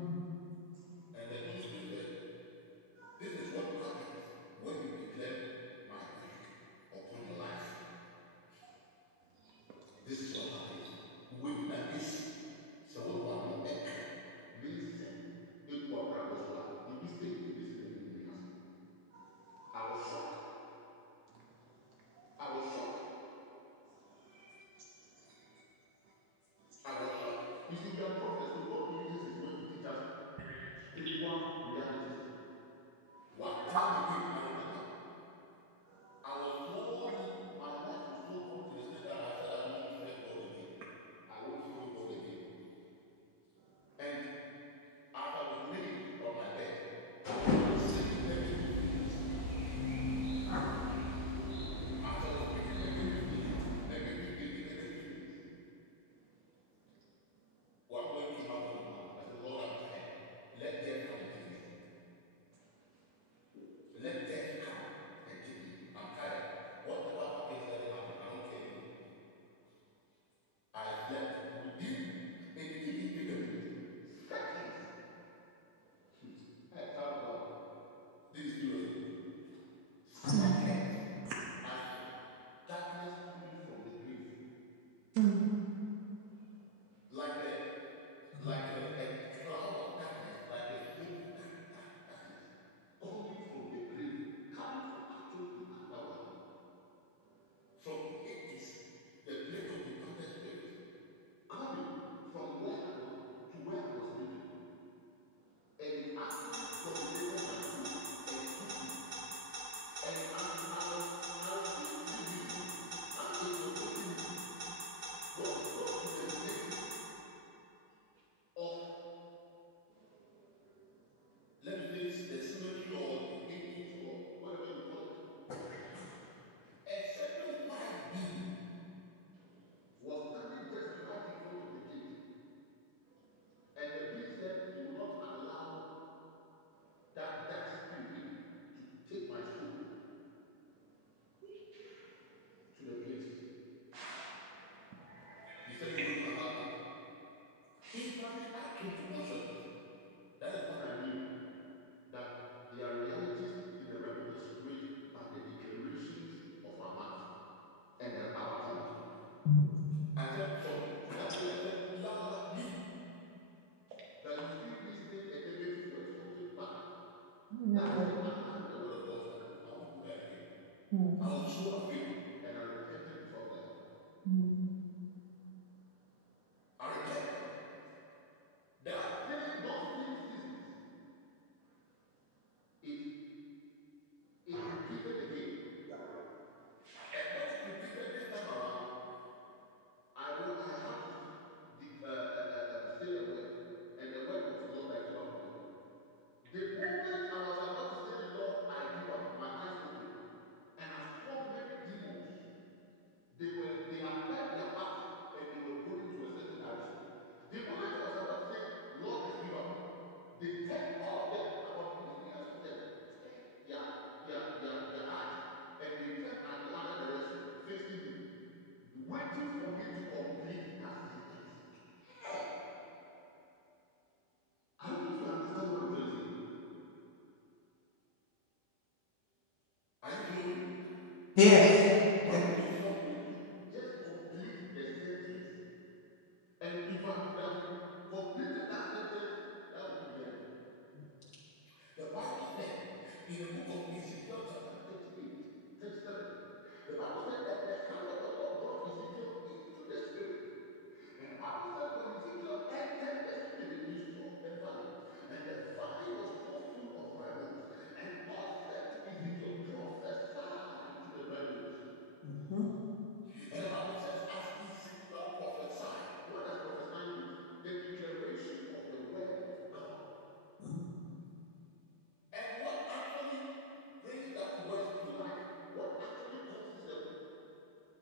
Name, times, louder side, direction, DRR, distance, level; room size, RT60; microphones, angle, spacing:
voice 1, 1.1-2.1 3.2-4.3 4.6-5.4 5.8-6.4 6.9-7.8 8.5-8.6 10.0-10.9 11.3-12.2 12.8-14.0 14.5-15.2 15.7-18.4 19.7-20.3 22.4-22.9 26.8-30.0 30.8-32.2 33.3-34.8 36.2-40.6 41.3-42.4 44.0-44.2 45.1-46.8 47.8-49.2 52.0-55.3 57.9-60.0 60.5-61.6 63.9-64.8 65.3-66.4 66.8-68.8 70.7-72.0 72.4-73.6 74.0-74.9 76.1-76.3 76.7-77.4 78.3-79.0 80.1-81.0 81.6-82.1 82.7-84.2 87.1-87.6 88.4-92.4 93.0-94.2 94.5-96.3 97.8-98.7 99.2-100.6 101.5-101.9 102.2-103.1 103.5-104.4 105.8-107.9 108.3-108.9 109.8-111.1 111.4-112.9 113.1-114.2 115.3-116.9 118.6-118.9 121.6-125.1 126.6-128.5 130.0-132.0 133.8-135.8 137.1-138.2 138.7-139.7 142.7-143.4 145.7-146.7 147.9-149.6 150.4-151.2 152.1-152.3 152.7-154.8 155.1-156.4 156.6-157.2 158.0-158.9 159.9-162.8 164.2-166.8 167.7-170.4 171.2-172.1 172.4-173.7 176.8-177.4 178.8-180.6 182.8-183.0 184.5-185.5 186.8-188.8 190.2-191.3 191.7-193.5 194.0-195.6 196.4-200.1 200.8-202.4 203.3-205.0 205.3-207.0 207.4-208.7 208.9-209.6 210.3-212.8 213.2-213.9 214.2-215.4 215.8-218.2 218.8-221.6 222.0-222.4 224.8-226.3 230.0-231.1 232.1-233.4 233.7-235.5 236.6-237.7 238.1-239.3 239.7-240.4 241.8-245.3 245.8-246.3 246.6-250.3 250.9-261.8 263.2-267.3 267.6-270.0 272.3-273.4 274.0-275.4 275.7-277.0, left 1 dB, 50° left, -12 dB, 5.2 m, -42 dB
voice 2, 19.1-19.7 24.4-24.5 30.4-30.8 31.1-31.2 33.1-33.2 36.0-36.1 80.3-80.6 81.3-81.4 85.1-85.5 141.4-142.0 143.9-144.4 145.1-146.0 147.8-148.0 167.5-168.1 170.9-171.2 174.2-174.5 184.5-184.8 185.9-186.3 186.9-187.2, right 8 dB, 75° right, -3 dB, 2.6 m, -36 dB
voice 3, 47.2-47.9 50.5-50.6 63.6-63.7 80.2-80.3 125.5-125.6 125.9-126.0 159.4-159.6 231.4-231.9 232.3-232.4 259.2-259.3 262.2-262.7 270.6-270.8, left 3 dB, 90° left, -7 dB, 1.7 m, -26 dB
sound 1, 47.4-53.9, left 1 dB, 15° left, 2.4 m, -38 dB
Alarm / Clock, 106.3-117.0, right 2 dB, 35° right, 3.2 m, -42 dB
19.0 x 7.6 x 4.8 m, 2.9 s
omnidirectional pair, 6.0 m